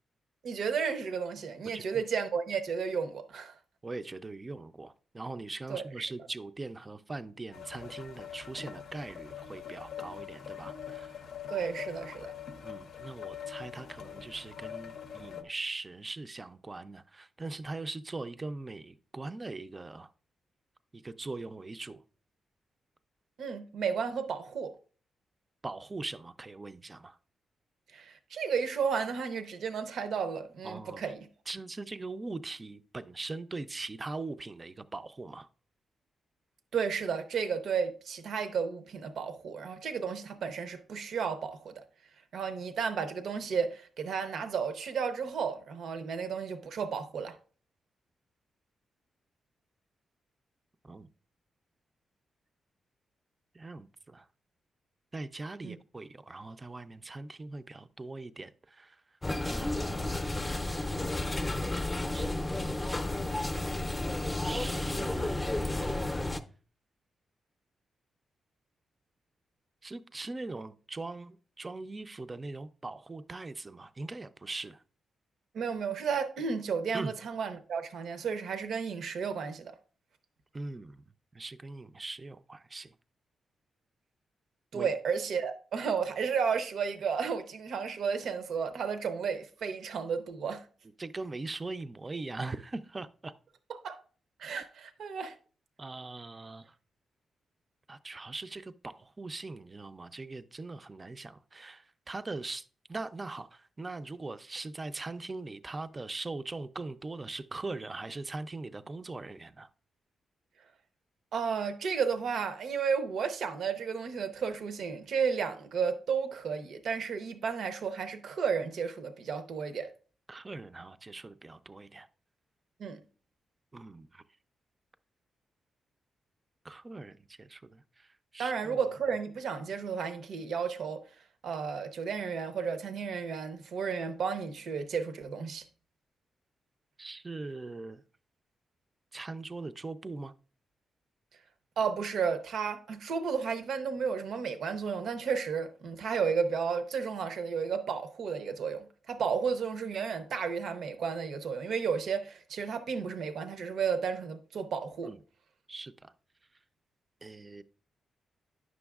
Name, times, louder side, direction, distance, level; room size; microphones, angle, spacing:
voice 1, 0.4-3.5 5.7-6.1 11.5-12.3 23.4-24.7 27.9-31.3 36.7-41.7 42.3-47.4 55.6-55.8 75.5-79.7 84.7-90.6 93.8-94.0 94.4-95.3 111.3-119.9 122.8-123.0 128.4-131.0 131.4-135.6 141.8-155.1, right 6 dB, 75° right, 0.6 m, -33 dB
voice 2, 3.8-11.2 12.6-20.1 20.9-22.0 25.6-27.2 30.6-31.0 31.5-35.5 50.8-51.1 53.5-54.3 55.1-59.0 59.4-60.4 61.9-63.2 64.4-66.2 69.8-74.8 76.9-77.1 80.5-81.0 81.3-82.9 84.7-84.9 91.0-93.3 95.8-96.8 97.9-109.7 120.3-122.1 123.7-124.2 126.6-128.1 128.3-128.8 137.0-138.0 139.1-140.3 155.0-155.2 155.7-156.1 157.2-157.6, right 3 dB, 30° right, 0.4 m, -41 dB
sound 1, 7.5-15.4, left 8 dB, 80° left, 0.6 m, -43 dB
sound 2, 59.2-66.4, left 2 dB, 25° left, 0.5 m, -32 dB
9.4 x 6.1 x 2.3 m
cardioid pair, 75°, 0 cm